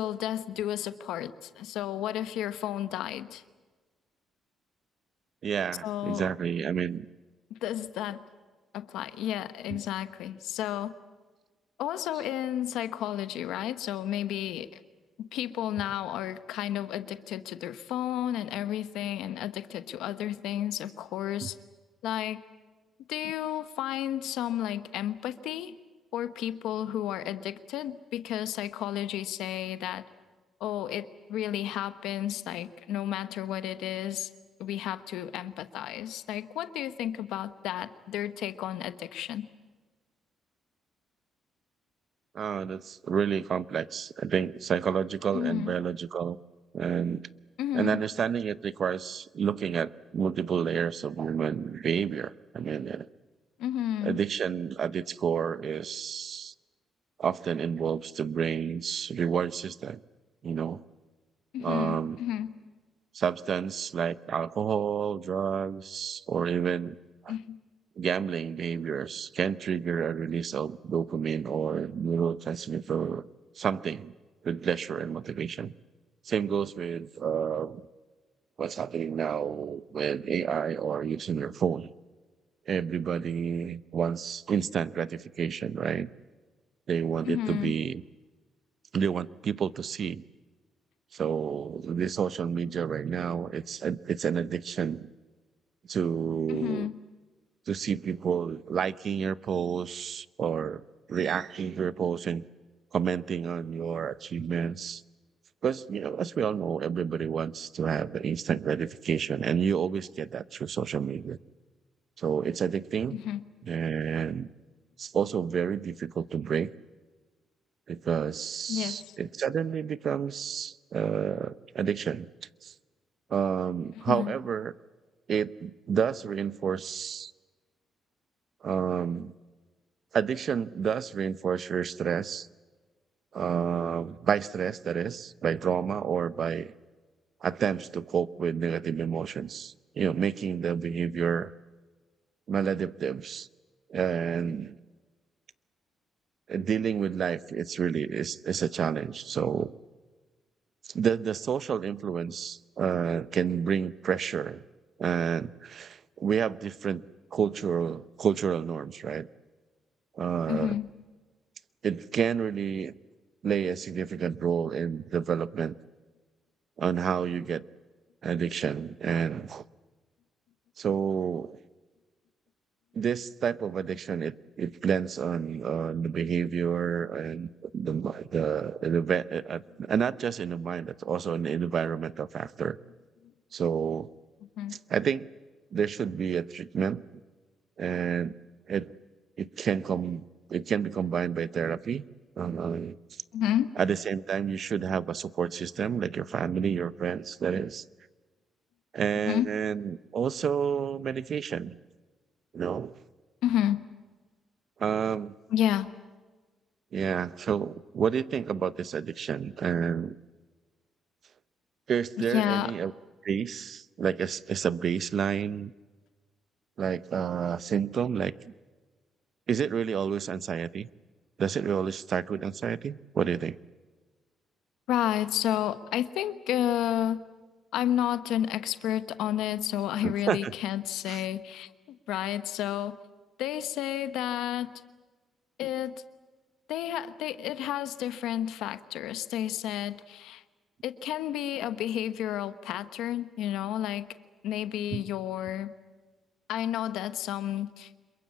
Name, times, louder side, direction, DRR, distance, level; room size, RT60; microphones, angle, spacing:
voice 1, 0.0-3.4 5.8-6.3 7.5-8.2 8.7-10.9 11.8-14.8 15.2-21.6 22.0-22.4 23.1-25.8 26.1-30.0 30.6-34.3 34.6-39.5 45.3-45.7 47.6-48.0 53.6-54.2 61.5-62.5 67.3-67.6 87.2-87.7 96.5-96.9 113.1-113.4 118.7-119.2 123.9-124.3 160.5-160.9 184.6-184.8 193.3-193.7 199.1-199.5 203.4-203.8 205.5-205.9 212.3-212.7 224.9-227.2 227.7-233.0 233.4-234.7 235.6-236.0 236.7-240.4 240.8-244.1 244.4-245.7 246.5-247.9, left 11 dB, 90° left, 13 dB, 1.1 m, -31 dB
voice 2, 5.4-7.1 9.7-9.8 21.4-21.5 42.3-46.4 46.7-47.2 47.7-53.1 54.0-56.5 57.2-60.0 60.4-60.8 61.6-62.2 63.1-67.0 67.2-67.3 68.0-73.2 73.6-74.1 74.4-75.7 76.2-77.8 78.6-81.9 82.7-86.1 86.9-88.0 88.9-90.2 91.1-95.1 95.9-96.9 97.7-100.8 101.1-102.4 102.9-105.0 105.6-111.4 112.2-113.2 113.7-114.5 115.0-116.7 117.9-122.3 122.6-122.7 123.3-124.7 125.3-127.3 128.6-129.3 130.1-132.5 133.3-136.7 137.4-141.5 142.5-143.5 143.9-144.8 146.5-149.7 150.8-154.6 155.0-157.0 157.3-159.3 160.1-160.8 161.8-162.9 163.4-165.7 166.8-167.6 168.2-169.6 170.8-171.6 172.9-182.8 183.5-184.1 184.9-185.3 185.7-187.0 187.8-188.4 188.7-188.9 189.4-190.2 190.5-192.0 192.4-193.0 193.8-197.8 198.9-201.8 202.5-202.9 204.8-205.3 206.9-210.2 211.9-212.9 213.2-215.7 216.8-218.3 219.5-220.9 221.4-223.6 230.0-230.5 231.1-231.2 244.9-245.0, right 7 dB, 55° right, 18 dB, 0.7 m, -30 dB
27.0 x 22.5 x 8.4 m, 1.3 s
cardioid pair, 90°, 0 cm